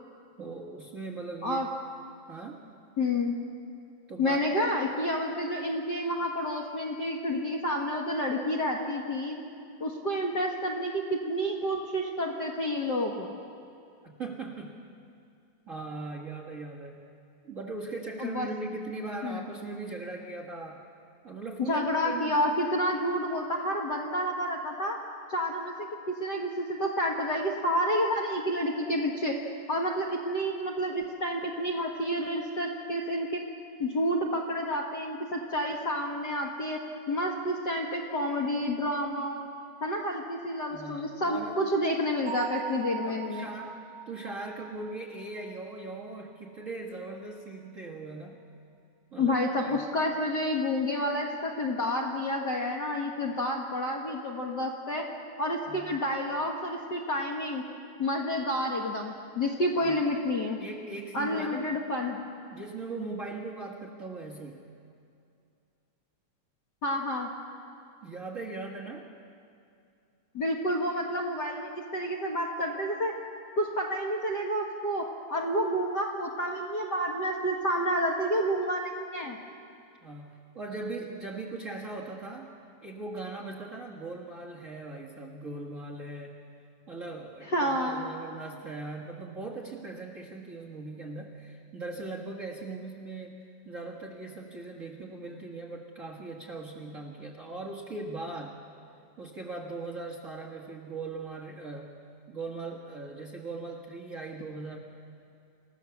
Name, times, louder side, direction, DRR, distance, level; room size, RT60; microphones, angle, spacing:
voice 1, 0.4-1.6 2.3-2.6 4.1-4.4 14.0-14.8 15.7-17.0 17.4-20.8 21.2-22.4 40.7-41.6 43.0-48.4 49.1-49.8 55.7-56.0 59.8-60.0 60.6-61.8 62.5-64.6 68.0-69.1 80.0-82.5 82.8-86.4 86.9-93.4 93.6-98.6 99.2-102.0 102.3-104.8, right 3 dB, 30° right, -2 dB, 1.6 m, -39 dB
voice 2, 3.0-3.4 4.2-9.4 9.8-13.3 18.2-18.5 19.2-19.4 21.6-25.0 25.3-29.4 29.7-33.4 33.8-36.8 37.1-39.5 39.8-43.5 49.2-55.0 55.4-57.6 58.0-60.6 61.1-62.2 66.8-67.3 70.3-73.1 73.6-79.4 87.5-88.2, equal, 45° left, -1 dB, 1.5 m, -29 dB
Bell, 42.3-45.9, right 7 dB, 55° right, 2.6 m, -40 dB
28.0 x 15.5 x 7.1 m, 2.5 s
omnidirectional pair, 3.5 m